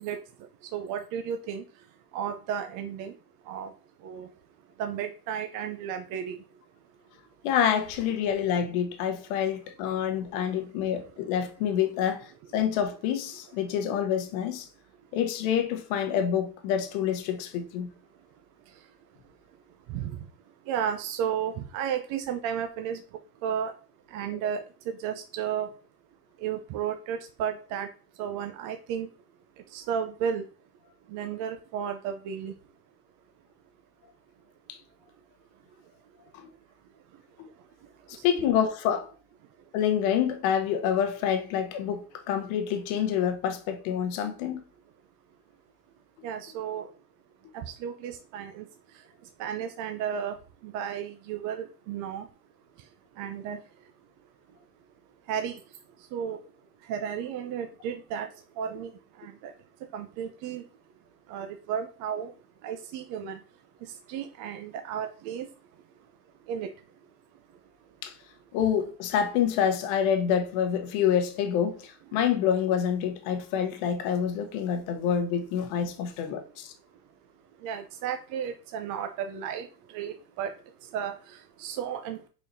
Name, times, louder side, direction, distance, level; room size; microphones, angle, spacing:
voice 1, 0.7-1.6 2.1-3.1 3.5-3.7 4.0-4.3 4.8-6.4 19.9-20.0 20.7-23.0 23.4-23.7 24.1-24.6 25.0-25.7 26.4-27.9 28.2-29.1 29.7-30.4 31.1-32.5 46.2-46.8 47.5-48.6 49.4-50.3 50.6-52.3 53.2-53.6 55.3-55.6 56.1-56.4 56.9-58.3 58.6-58.9 59.2-59.3 59.9-60.6 61.3-62.3 62.6-63.4 64.1-65.5 66.5-66.7 77.6-79.6 79.9-80.5 80.9-81.1 81.6-82.2, right 8 dB, 40° right, 0.5 m, -33 dB
voice 2, 7.4-14.7 15.1-17.9 34.7-34.8 36.3-36.5 38.1-39.1 39.7-44.6 68.0-68.1 68.5-76.7, left 8 dB, 60° left, 1.0 m, -27 dB
4.7 x 4.1 x 2.6 m
hypercardioid pair, 105°, 48 cm